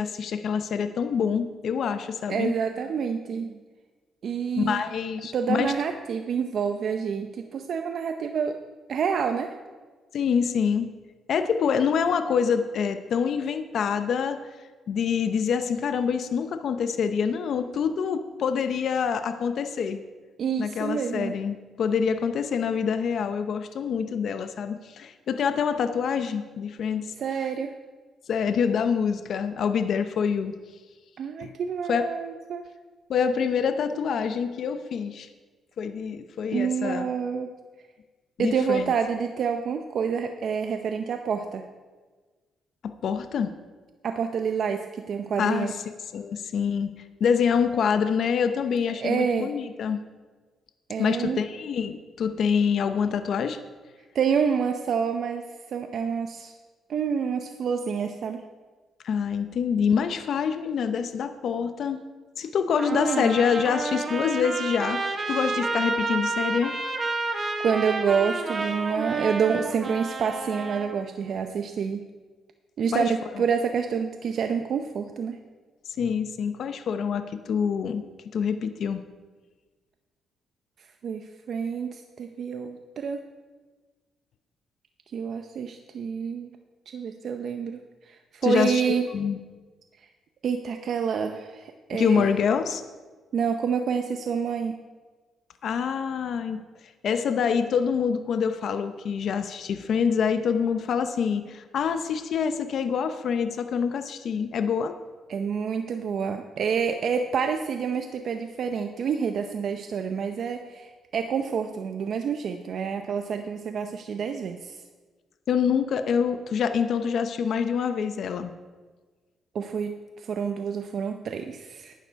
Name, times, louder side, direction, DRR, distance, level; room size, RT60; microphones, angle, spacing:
voice 1, 0.0-2.5 4.6-5.8 10.1-10.9 11.3-14.4 14.9-20.0 20.6-27.1 28.3-30.5 31.4-31.5 31.9-32.1 33.1-35.3 35.8-37.1 38.4-38.9 42.8-43.5 45.4-45.8 46.1-46.9 47.2-50.0 51.0-53.6 59.0-62.0 62.4-66.7 72.9-73.4 76.0-78.0 78.3-79.0 88.4-89.4 91.9-92.8 95.6-96.6 97.0-105.0 115.5-118.5, left 6 dB, 65° left, 9 dB, 0.7 m, -26 dB
voice 2, 2.3-3.6 4.2-4.8 5.3-8.6 8.9-9.5 20.4-21.4 27.2-27.7 31.2-32.7 36.5-37.5 38.4-41.6 44.0-45.7 49.0-49.5 50.9-51.4 54.1-56.6 56.9-58.4 62.9-63.3 67.6-72.1 72.8-75.4 81.0-83.2 85.1-86.5 86.9-89.1 90.4-92.3 93.3-94.8 105.3-114.8 119.5-121.9, right 6 dB, 60° right, 6 dB, 0.7 m, -28 dB
Trumpet, 62.8-70.9, right 3 dB, 30° right, 1.3 m, -30 dB
12.0 x 9.4 x 4.6 m, 1.4 s
cardioid pair, 90°, 0 cm